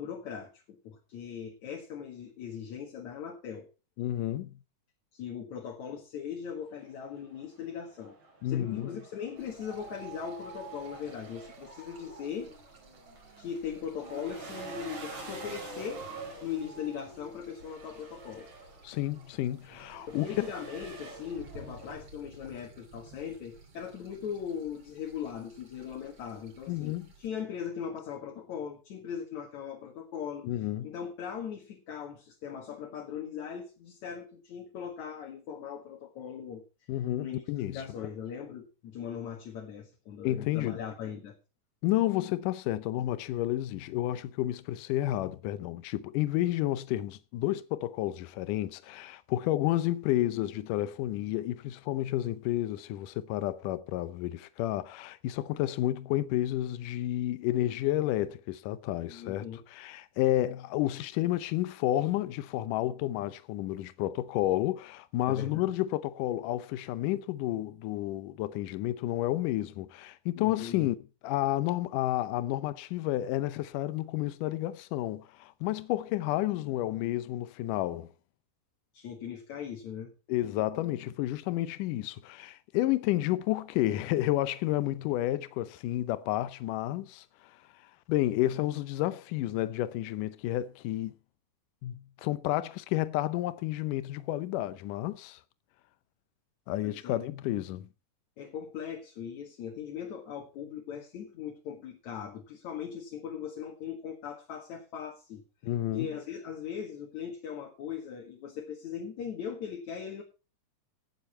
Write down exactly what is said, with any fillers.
burocrático, porque essa é uma exigência da Anatel. Uhum. Que o protocolo seja vocalizado no início da ligação. Você, uhum. Inclusive, você nem precisa vocalizar o protocolo, na verdade. Você precisa dizer que tem protocolo e se oferecer no início da ligação para a pessoa anotar o protocolo. Sim, sim. O que... Antigamente, assim, tempo atrás, principalmente na minha época de call center, era tudo muito desregulado, assim, desregulamentado. Então, assim, uhum. tinha empresa que não passava protocolo, tinha empresa que não acabava protocolo. Uhum. Então, para unificar um sistema só para padronizar, eles disseram que tinha que colocar, informar o protocolo uhum. no início de ligações. Eu lembro de uma normativa dessa, quando eu Entendi. trabalhava ainda. Não, você está certo, a normativa ela existe. Eu acho que eu me expressei errado, perdão. Tipo, em vez de nós termos dois protocolos diferentes, porque algumas empresas de telefonia, e principalmente as empresas, se você parar para verificar, isso acontece muito com empresas de energia elétrica estatais, certo? Uhum. É, o sistema te informa de forma automática o número de protocolo, mas é. o número de protocolo ao fechamento do, do, do atendimento não é o mesmo. Então, uhum. assim, a, norma, a, a normativa é necessária no começo da ligação. Mas por que raios não é o mesmo no final? Tinha que unificar isso, né? Exatamente, foi justamente isso. Eu entendi o porquê. Eu acho que não é muito ético, assim, da parte, mas... Bem, esses são os desafios, né, de atendimento que, que são práticas que retardam o atendimento de qualidade, mas aí é de cada empresa. É complexo e, assim, atendimento ao público é sempre muito complicado, principalmente, assim, quando você não tem um contato face a face. Uhum. Porque, às vezes, às vezes, o cliente quer uma coisa e você precisa entender o que ele quer e ele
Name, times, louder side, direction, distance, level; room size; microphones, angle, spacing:
voice 1, 0.0-3.7 5.1-8.2 8.4-12.5 13.4-16.0 16.4-18.5 20.1-30.5 30.8-36.6 37.2-37.4 37.7-41.3 59.1-59.6 65.3-65.7 70.4-70.9 78.9-80.1 96.8-97.2 98.4-105.4 105.9-110.2, left 8 dB, 65° left, 3.1 m, -39 dB
voice 2, 4.0-4.5 8.4-8.9 18.8-20.3 26.7-27.1 30.4-30.9 36.9-37.8 40.2-40.8 41.8-59.5 59.7-71.0 71.2-78.1 80.3-87.6 88.1-91.1 91.8-95.4 96.7-97.9 105.6-106.1, left 14 dB, 85° left, 2.3 m, -31 dB
sound 1, 6.5-21.9, right 3 dB, 60° right, 5.4 m, -46 dB
sound 2, 9.4-27.3, right 2 dB, 45° right, 3.9 m, -56 dB
18.0 x 7.5 x 4.3 m
omnidirectional pair, 3.7 m